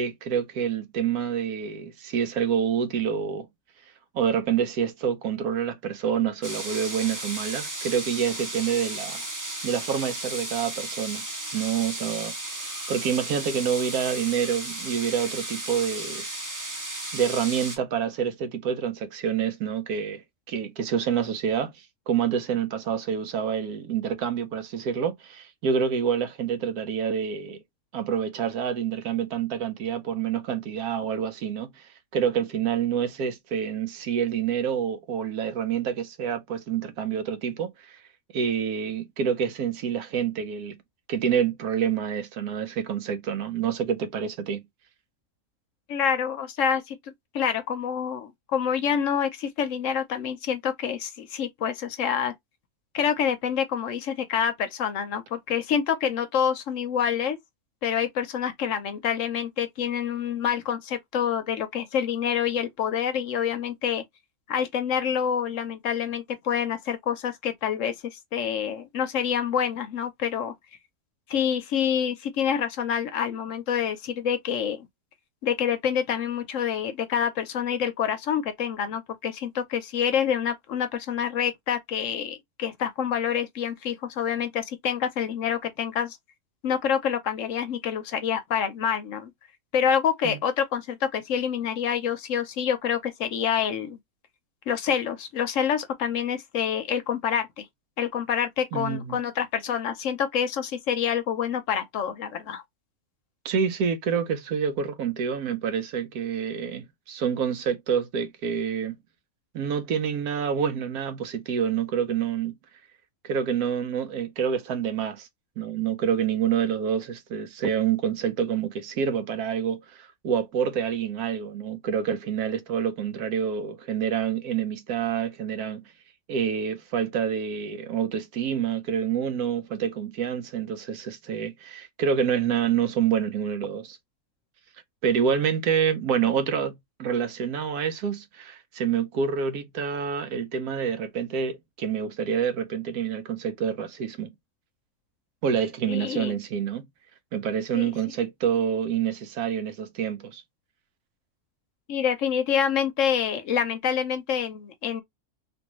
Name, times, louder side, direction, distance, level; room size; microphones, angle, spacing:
voice 1, 0.0-3.5 4.1-9.3 9.6-11.3 11.5-12.6 12.9-16.2 17.1-20.2 20.5-21.7 22.1-27.6 27.9-38.0 38.3-40.8 41.1-44.6 90.2-90.4 98.7-99.2 103.4-109.0 109.5-112.6 113.2-115.3 115.6-125.8 126.3-134.0 135.0-144.3 145.4-146.8 147.3-150.4, right 8 dB, 85° right, 1.2 m, -27 dB
sound 1, 6.4-17.8, right 1 dB, 20° right, 0.6 m, -34 dB
voice 2, 45.9-47.0 47.3-52.3 52.9-57.4 57.8-64.0 64.5-70.5 71.3-74.9 75.4-86.2 86.6-89.3 89.7-94.0 94.7-97.6 98.0-102.6 145.9-146.3 147.7-147.9 151.9-155.0, left 8 dB, 65° left, 0.9 m, -27 dB
3.3 x 2.6 x 2.9 m
omnidirectional pair, 1.6 m